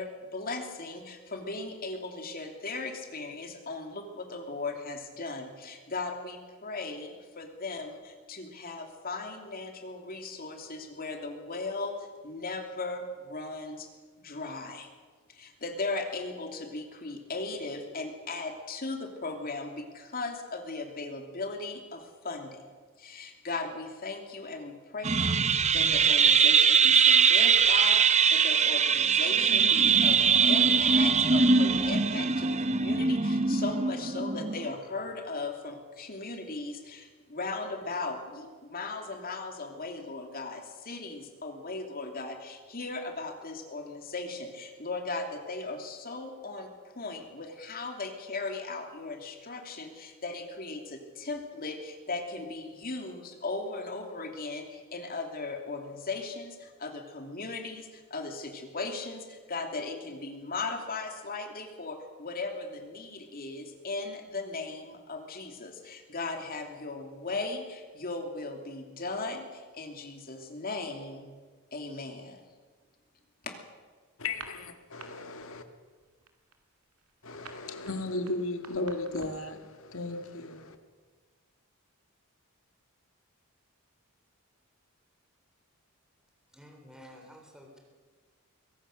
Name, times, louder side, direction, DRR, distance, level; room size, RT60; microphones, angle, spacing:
voice 1, 0.0-13.9 14.2-14.9 15.3-22.7 23.0-71.3 71.7-72.5 73.4-73.5, left 3 dB, 40° left, 4 dB, 2.9 m, -37 dB
sound 1, 25.0-34.7, right 5 dB, 30° right, 0.9 m, -22 dB
voice 2, 74.2-75.6 77.2-80.8, left 2 dB, 65° left, 7 dB, 1.9 m, -35 dB
sound 2, 74.3-75.1 75.4-75.7 76.0-79.5, right 5 dB, 90° right, 2.4 m, -48 dB
voice 3, 86.5-87.8, equal, 5° right, 1 dB, 3.8 m, -51 dB
23.0 x 16.5 x 6.7 m, 1.5 s
head